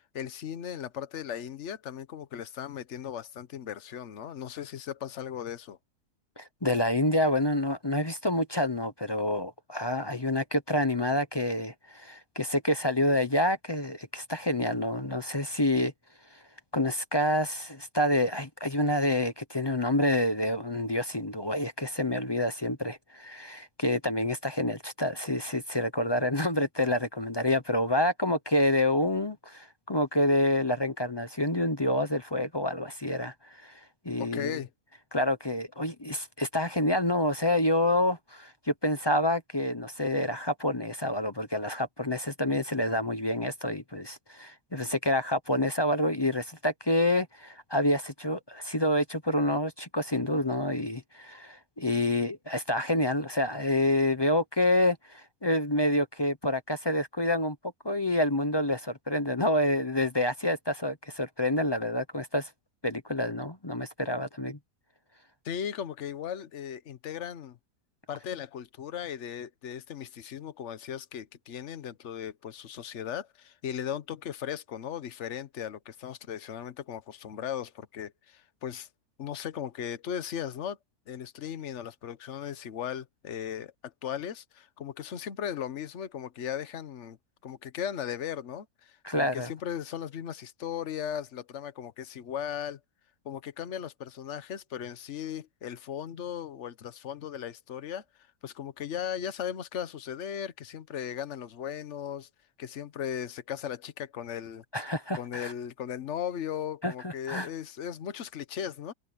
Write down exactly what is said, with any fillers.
El cine en la parte de la India también como que le estaban metiendo bastante inversión, ¿no? No sé si sepas algo de eso. De la India, bueno, no, no he visto muchas, no, pero ah, hay una que otra animada que, que sé que salió de allá, que, que está genial, ¿no? No sé si conozcas esta de, hay, hay una de que tiene un nombre de, de un dios hindú, ay, es que se me olvida siempre, que también está genial. Chuta, sí, sí, si recordara el nombre te la recomendaría, pero va como que de un, como que de la reencarnación de un dios del fuego o algo así era. Ok, Y claro que, oye, es- estaba genial, ¿no? O sea, yo, yo pensaba que, no sé, era japonesa o algo, porque a los japoneses también se les da muy bien esto, y pues yo pensé que era japonesa o algo, y resulta que habías hecho, sido hecho por unos chicos hindús, ¿no? Y, y estaba genial, o sea, eh, veo que eh, medio que por acá se descuidan un poco y el mundo les sorprende, ¿no? Eh, desde Asia está so- que sorprenden, la verdad, con estas películas, ¿no? No me esperaba también. sí, como que igual eh, integran parte de la cultura y de, de este misticismo, como decías, que, que tienen dentro de pues su sociedad y le da un toque fresco, ¿no? Diferente a lo que estamos tradicionalmente como acostumbrados, porque pues, no sé, como que tú decías, ¿no? El streaming o las producciones igual eh, actuales, como que son siempre lo mismo y como que ya dejan, como que quedan a deber, ¿no? Como que Claro, siempre son las mismas historias, la trama como que es igual, como que cambian los personajes, pero en sí el fondo o el trasfondo de la historia, pues como que ya, ya sabemos qué va a suceder, que siempre ganan los buenos, que siempre se casa la chica con el, con el, con el novio, como que es, es muchos clichés, ¿no?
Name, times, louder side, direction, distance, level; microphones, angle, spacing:
voice 1, 0.1-5.8 34.2-34.7 65.4-67.6 68.1-78.9 79.2-80.8 81.1-87.2 87.4-92.8 93.2-98.0 98.4-102.3 102.6-104.6 105.2-108.9, left 9 dB, 50° left, 1.2 m, -37 dB
voice 2, 6.4-15.9 16.7-33.3 33.6-33.7 34.0-34.6 35.1-57.6 57.8-62.5 62.8-64.6 89.0-89.5 104.7-105.5 106.8-107.5, left 1 dB, 20° left, 0.7 m, -28 dB
omnidirectional pair, 1.7 m